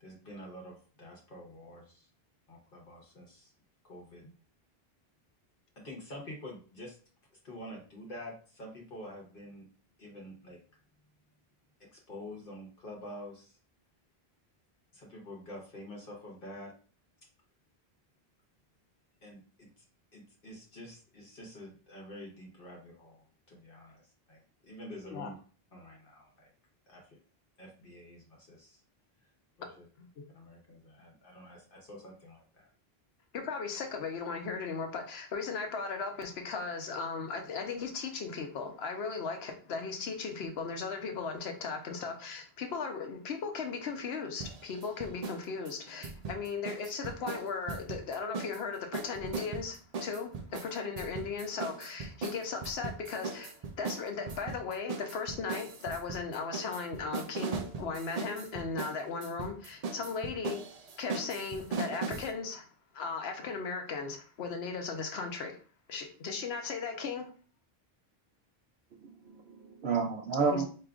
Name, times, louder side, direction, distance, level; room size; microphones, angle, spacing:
voice 1, 0.0-2.1 2.5-3.5 3.8-4.2 5.8-7.0 7.4-9.7 10.0-10.6 11.8-13.6 14.9-16.7 19.2-19.8 20.1-24.0 24.3-25.4 25.7-26.5 26.9-27.2 27.6-28.8 29.6-29.9 30.3-32.7, left 1 dB, 60° left, 1.2 m, -47 dB
voice 2, 33.3-60.6 61.0-62.7 62.9-65.6 65.9-67.3 70.4-70.6, left 5 dB, 85° left, 1.0 m, -37 dB
sound 1, 44.4-45.4 45.7-48.6 48.9-62.3, right 4 dB, 50° right, 0.5 m, -39 dB
voice 3, 68.9-70.6, right 5 dB, 90° right, 0.9 m, -31 dB
4.8 x 2.9 x 2.3 m
omnidirectional pair, 1.0 m